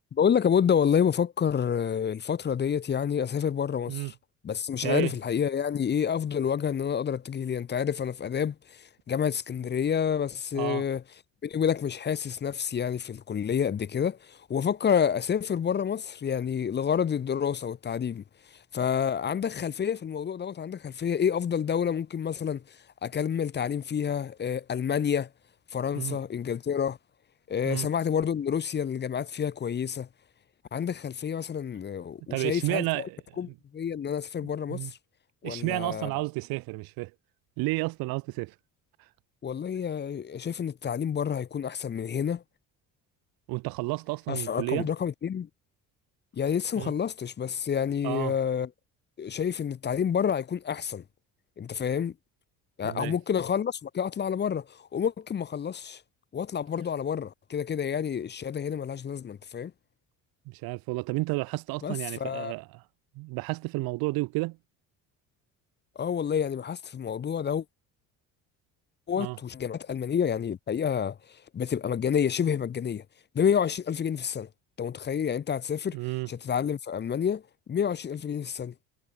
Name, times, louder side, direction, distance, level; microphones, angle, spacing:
voice 1, 0.1-4.0 4.4-11.0 11.4-18.2 18.5-22.8 23.0-25.3 25.7-27.0 27.5-30.1 30.7-33.1 33.4-35.0 35.4-36.1 39.4-42.4 44.3-45.5 46.3-48.7 49.2-51.0 51.6-52.1 52.8-56.0 56.3-59.7 61.8-62.5 66.0-67.6 69.1-73.0 73.3-74.5 74.8-76.0 76.3-78.7, left 8 dB, 30° left, 0.9 m, -29 dB
voice 2, 4.8-5.1 10.5-10.8 25.9-26.2 27.6-27.9 32.2-33.2 34.4-34.9 35.4-37.1 37.6-38.5 43.5-44.9 46.7-46.9 48.0-48.3 52.8-53.1 60.4-62.8 63.1-64.6 69.2-69.4 75.9-76.3, right 23 dB, 80° right, 1.3 m, -31 dB
cardioid pair, 115°, 35 cm